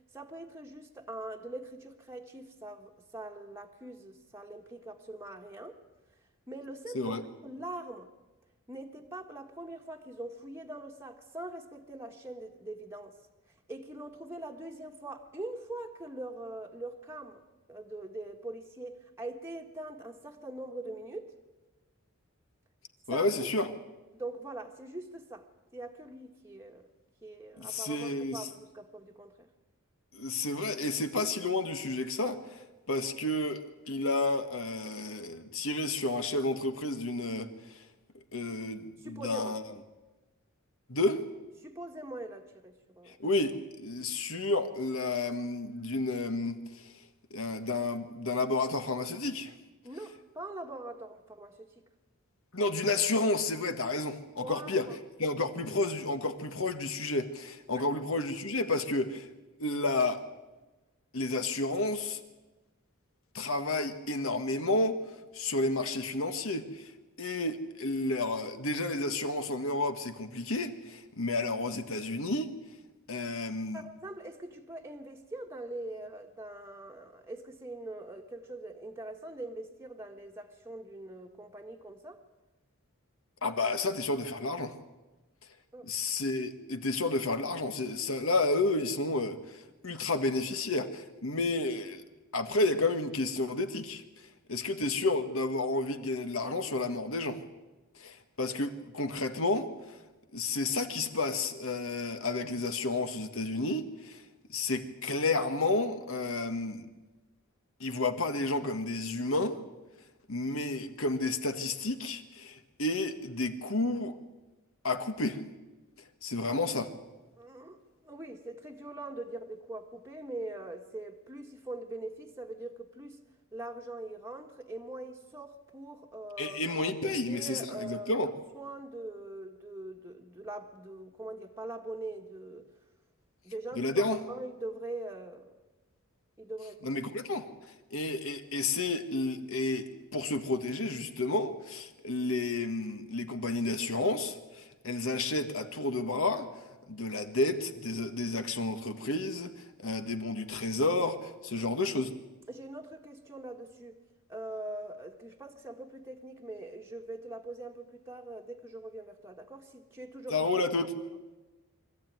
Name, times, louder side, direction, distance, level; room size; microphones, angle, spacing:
voice 1, 0.1-5.8 6.5-7.1 7.4-8.1 8.7-13.2 13.7-17.4 17.7-21.3 23.1-23.5 24.1-25.5 25.7-26.9 27.2-29.5 39.0-39.5 41.6-43.2 49.8-51.8 54.4-54.9 57.7-57.9 73.7-82.2 85.7-85.9 117.4-117.8 118.0-123.2 123.5-126.6 127.0-128.3 128.5-132.7 133.4-135.5 136.4-136.8 151.6-151.8 152.5-154.0 154.3-160.5, right 2 dB, 10° right, 1.4 m, -42 dB
voice 2, 23.1-23.7 27.6-28.5 30.1-37.8 38.3-39.6 40.9-41.2 43.1-46.9 47.3-49.5 52.5-54.9 55.2-59.3 59.6-60.2 61.1-62.2 63.3-65.0 65.3-66.9 67.2-72.5 73.1-73.8 83.4-84.8 85.8-92.0 92.3-94.0 94.5-97.4 98.0-100.0 100.3-104.2 104.5-106.9 107.8-109.6 110.3-114.1 114.8-115.4 116.2-116.9 126.4-128.3 133.8-134.2 136.8-137.5 137.9-152.1 160.3-160.9, left 2 dB, 70° left, 1.7 m, -31 dB
24.5 x 14.5 x 9.3 m
head